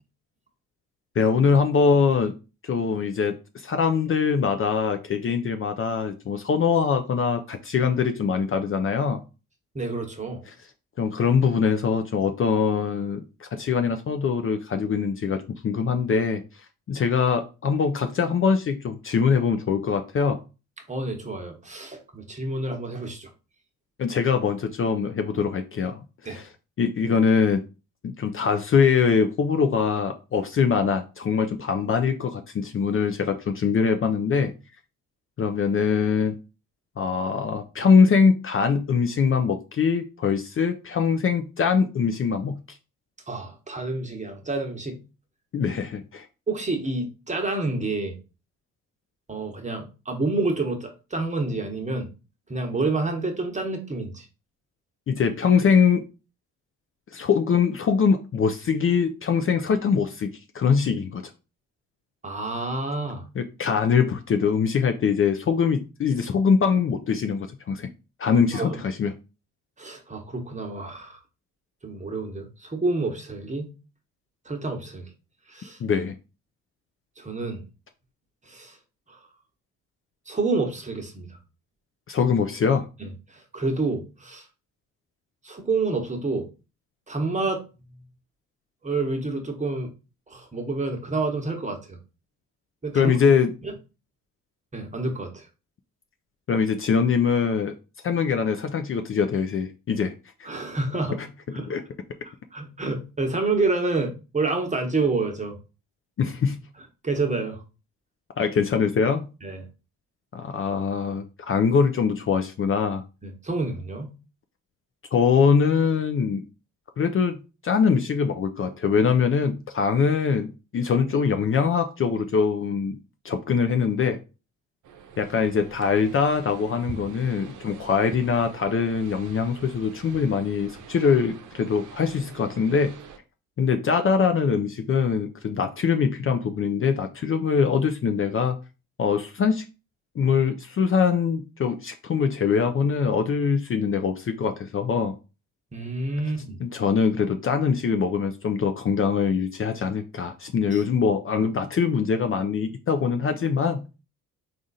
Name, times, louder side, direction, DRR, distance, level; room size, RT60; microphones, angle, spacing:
voice 1, 1.2-2.3 2.6-9.2 11.0-16.4 16.9-20.4 24.0-26.5 26.8-27.6 28.0-34.5 35.4-36.4 37.0-42.8 45.5-46.3 55.1-56.0 57.1-61.2 63.4-67.9 68.2-69.1 75.8-76.2 82.1-82.9 92.9-93.5 96.5-97.7 98.0-100.1 101.2-101.3 101.7-101.8 106.2-106.6 108.4-109.3 110.3-113.0 115.1-116.4 117.0-123.0 123.2-124.2 125.2-133.0 133.6-138.6 139.0-139.6 140.2-145.1 146.6-153.8, left 6 dB, 40° left, 7 dB, 0.5 m, -23 dB
voice 2, 9.7-10.4 20.9-23.3 26.2-26.4 43.3-45.0 46.5-48.2 49.3-52.1 52.5-54.2 62.2-63.3 68.5-68.8 69.8-71.2 71.8-73.7 74.4-75.0 75.5-75.8 77.2-77.6 78.5-78.8 79.1-79.2 80.3-81.4 83.0-84.5 85.4-86.4 87.1-87.6 88.8-89.9 90.3-92.0 92.8-93.2 93.6-93.7 94.7-95.5 100.4-101.2 101.5-101.7 102.5-105.6 107.0-107.6 109.4-109.6 113.2-114.1 145.7-146.6 150.7-150.8, right 3 dB, 20° right, 4 dB, 1.2 m, -28 dB
sound 1, 124.8-133.2, right 6 dB, 60° right, 0.7 m, -44 dB
3.6 x 2.5 x 4.0 m, 0.31 s
supercardioid pair, 60°, 35 cm